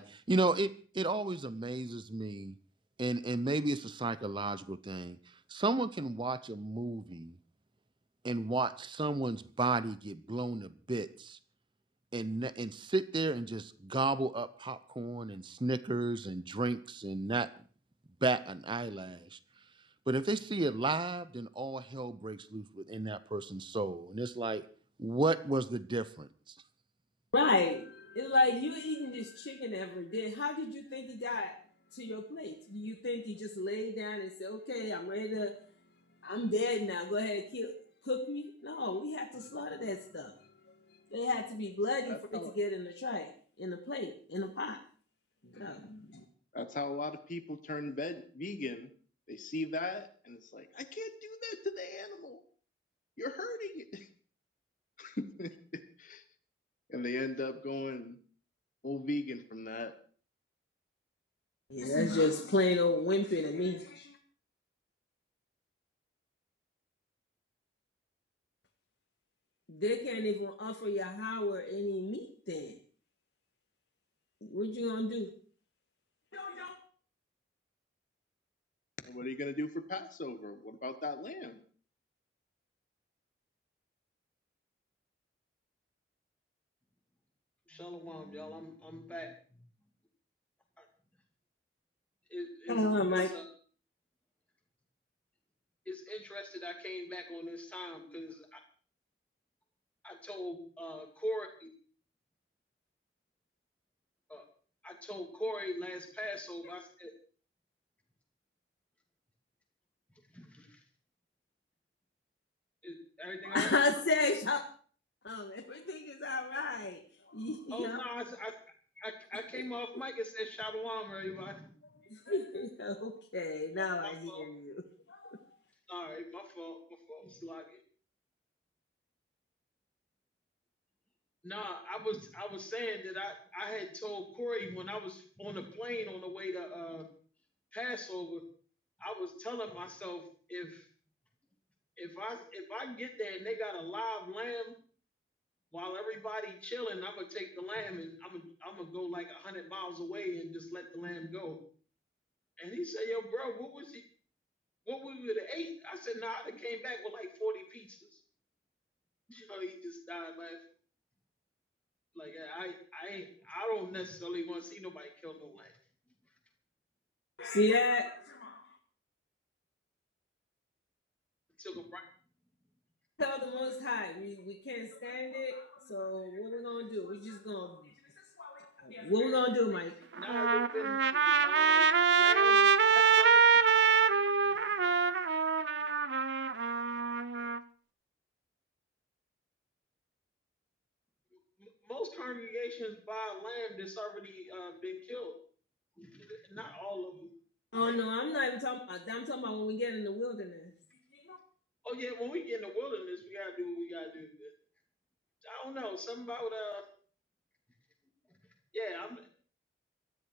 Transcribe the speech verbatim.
You know, it it always amazes me, and and maybe it's a psychological thing. Someone can watch a movie and watch someone's body get blown to bits, and and sit there and just gobble up popcorn and Snickers and drinks and not bat an eyelash. But if they see it live, then all hell breaks loose within that person's soul, and it's like, what was the difference? Right. It's like you eating this chicken every day. How did you think it got to your plate? Do you think you just laid down and said, okay, I'm ready to, I'm dead now, go ahead and kill, cook me? No, we have to slaughter that stuff. They had to be bloody That's for it to get in the tray, in the plate, in the pot. No. That's how a lot of people turn vegan. They see that and it's like, I can't do that to the animal. You're hurting it. And they end up going full vegan from that. Yeah, that's just plain old wimping to me. They can't even offer your Howard any meat then. What you gonna do? What are you gonna do for Passover? What about that lamb? Shalom, y'all. I'm I'm back. It, it's, Hello, Mike. It's, uh, it's interesting I came back on this time because I, I told uh, Corey, uh, I told Corey last Passover, I said, is everything all right? I said, um, everything is all right. Oh, yeah. No, I, I, I came off mic and said, Shalom, everybody. Okay, now my I fault. Hear you. All right, my fault, my fault, sluggy. Nah, I was I was saying that I, I had told Corey when I was on the plane on the way to uh, Passover, I was telling myself if if I if I get there and they got a live lamb while everybody chilling, I'm gonna take the lamb and I'm gonna I'm gonna go like a hundred miles away and just let the lamb go. And he said, "Yo, bro, what was he? What we would have ate?" I said, "Nah, I came back with like forty pizzas." You know, he just died laughing. Like I I ain't I don't necessarily want to see nobody kill no lamb. See that? Took him right. Tell the Most High, we, we can't stand it. So what we gonna do? We just gonna what we gonna do, Mike? Nah, we most congregations buy lamb that's already uh, been killed. Not all of them. Oh no, I'm not even talking about that. I'm talking about when we get in the wilderness. Oh yeah, when we get in the wilderness, we gotta do what we gotta do. I don't know, something about uh, yeah, I'm.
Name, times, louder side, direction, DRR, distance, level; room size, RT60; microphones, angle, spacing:
voice 1, 0.0-2.5 3.0-5.2 5.5-7.4 8.2-11.4 12.1-17.5 18.2-19.4 20.1-24.6 25.0-26.3, right 2 dB, 25° right, 16 dB, 0.8 m, -33 dB
voice 2, 27.3-31.5 31.9-35.5 36.2-37.7 38.0-40.3 41.1-43.3 43.6-44.8 45.4-46.2 61.7-64.2 69.7-72.8 74.4-75.3 76.3-76.8 92.7-93.3 113.4-114.6 115.2-117.0 117.3-118.0 122.1-124.8 125.1-125.4 167.4-168.6 173.2-177.9 178.2-179.9 197.7-200.7 201.1-201.4, left 2 dB, 80° left, 2 dB, 1.7 m, -33 dB
voice 3, 42.1-42.5 46.5-48.9 49.3-52.4 53.2-54.1 55.0-56.2 56.9-58.2 58.8-59.9 79.0-81.6, left 2 dB, 45° left, 11 dB, 1.3 m, -39 dB
voice 4, 87.7-89.6 90.8-90.9 92.3-93.5 95.9-98.6 100.0-101.7 104.3-104.4 104.8-107.1 110.3-110.8 112.8-113.7 117.7-118.5 119.0-121.7 123.8-124.5 125.9-127.8 131.4-137.1 137.7-138.4 139.0-140.2 140.5-140.9 142.0-144.7 145.7-151.6 152.6-154.0 154.9-158.0 159.3-160.6 162.1-165.7 171.6-172.0 180.2-181.9 182.1-183.8 191.6-195.4 196.0-197.3 198.3-198.4 201.8-204.5 205.4-206.8 208.7-209.3, left 1 dB, 10° left, 2 dB, 2.8 m, -41 dB
Trumpet, 180.1-187.6, right 5 dB, 80° right, 0.7 m, -26 dB
18.5 x 13.5 x 4.7 m, 0.42 s
head